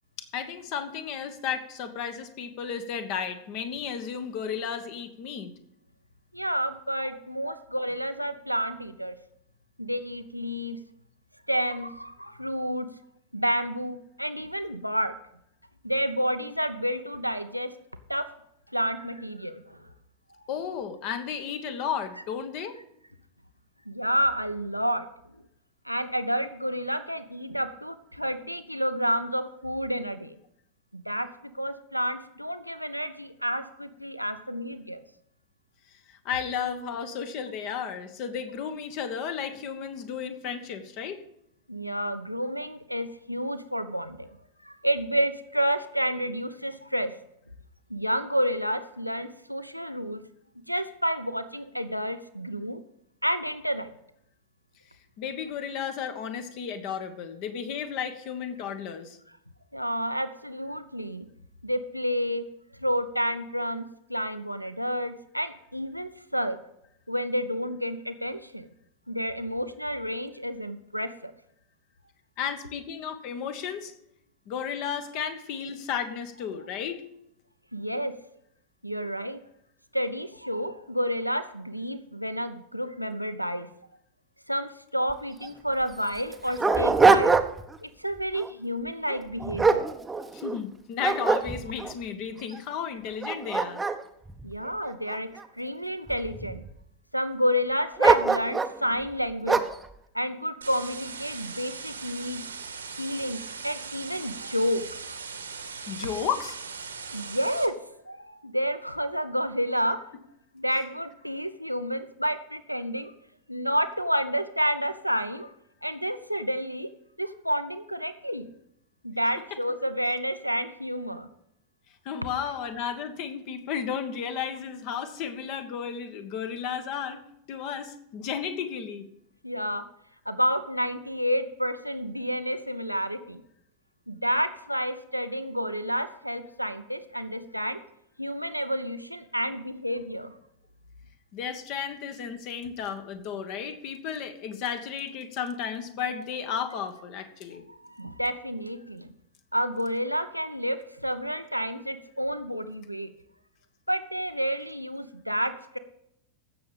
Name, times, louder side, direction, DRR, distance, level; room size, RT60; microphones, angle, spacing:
voice 1, 0.2-5.5 7.5-7.6 20.5-22.8 36.1-41.2 55.2-59.2 72.4-73.9 74.5-77.0 90.3-93.8 105.9-106.5 122.0-127.2 127.5-129.0 141.3-147.6, left 7 dB, 45° left, 9 dB, 1.4 m, -33 dB
voice 2, 6.3-9.1 9.8-10.8 11.5-12.9 13.3-15.1 15.8-17.7 18.1-18.3 18.7-19.9 23.9-25.1 25.8-30.4 30.9-35.0 41.7-44.3 44.6-47.1 47.9-50.2 50.7-52.8 53.2-53.9 59.7-61.3 61.6-62.5 62.8-66.6 67.1-68.7 69.1-71.3 77.7-78.1 78.8-79.4 79.9-83.7 84.5-87.3 87.8-89.9 94.4-95.3 95.5-96.6 97.1-99.6 100.1-102.4 103.0-105.2 107.1-107.7 108.0-110.1 110.5-113.1 113.5-115.5 115.8-116.9 117.2-118.5 119.0-121.3 129.4-129.8 130.3-133.4 134.1-137.8 138.2-140.4 147.7-149.1 149.5-153.1 153.9-155.8, equal, 90° right, 9 dB, 0.8 m, -30 dB
Dog, 85.1-85.2 85.4-85.5 86.1-87.8 88.2-88.5 89.1-90.6 91.0-91.9 92.5-92.6 93.1-95.4 96.1-96.7 98.0-98.8 99.5-99.8, right 4 dB, 10° right, 0.9 m, -23 dB
sound 1, 100.6-107.7, right 5 dB, 75° right, 1.4 m, -39 dB
16.0 x 6.9 x 5.2 m, 0.77 s
figure-of-eight pair, 90°, 0 cm